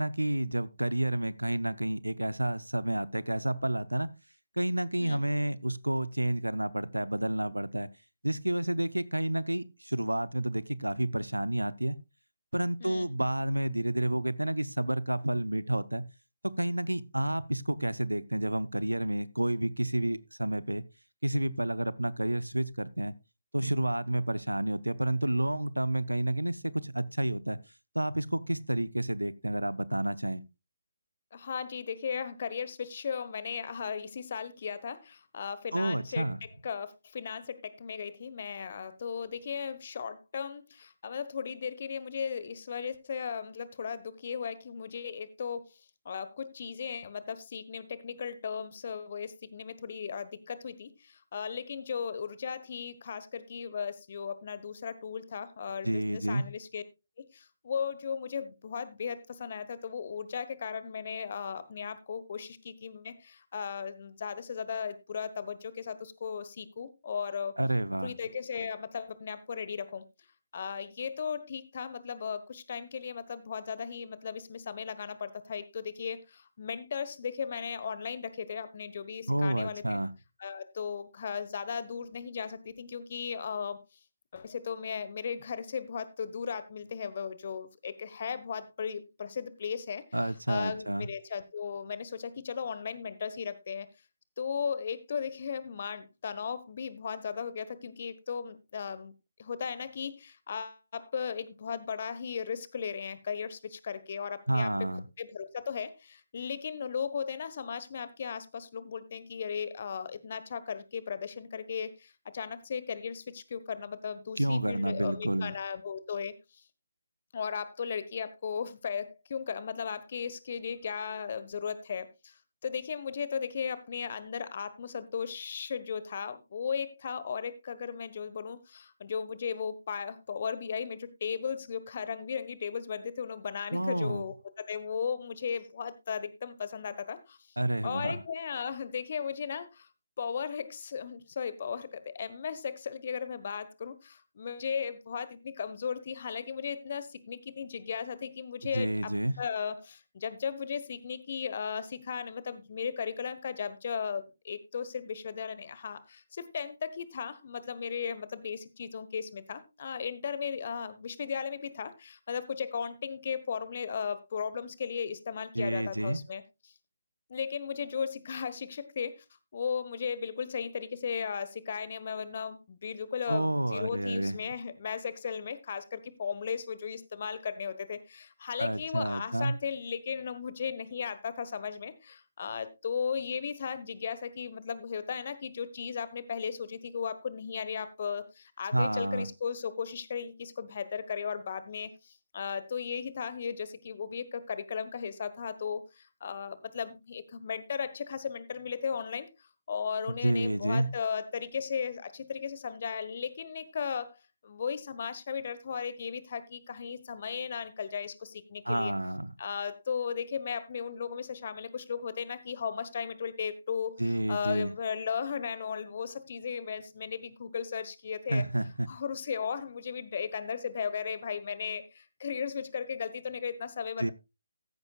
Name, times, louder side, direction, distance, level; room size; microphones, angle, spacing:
voice 1, 0.0-4.1 4.6-7.9 8.2-12.0 12.5-16.0 16.6-20.8 21.2-23.1 23.5-27.6 27.9-30.4 35.7-36.4 55.8-56.4 67.6-68.1 79.3-80.1 90.1-91.1 104.5-105.0 114.4-115.5 133.7-134.2 137.6-138.2 148.7-149.3 165.5-166.2 173.3-174.3 178.6-179.5 188.7-189.3 200.2-200.9 208.7-209.3 214.0-214.7 218.3-218.9 224.0-224.1, right 1 dB, 90° right, 0.7 m, -30 dB
voice 2, 31.3-36.3 36.6-45.7 46.0-56.8 57.3-67.6 68.0-70.1 70.5-80.0 80.4-83.8 84.3-93.9 94.4-99.1 99.4-104.9 105.2-116.3 117.3-122.3 122.6-137.4 137.8-139.9 140.2-149.1 149.4-166.7 167.3-169.2 169.5-199.3 199.7-208.9 209.4-214.0 214.3-218.4 218.9-224.1, left 6 dB, 45° left, 1.2 m, -36 dB
14.0 x 10.5 x 2.4 m
figure-of-eight pair, 145°, 0 cm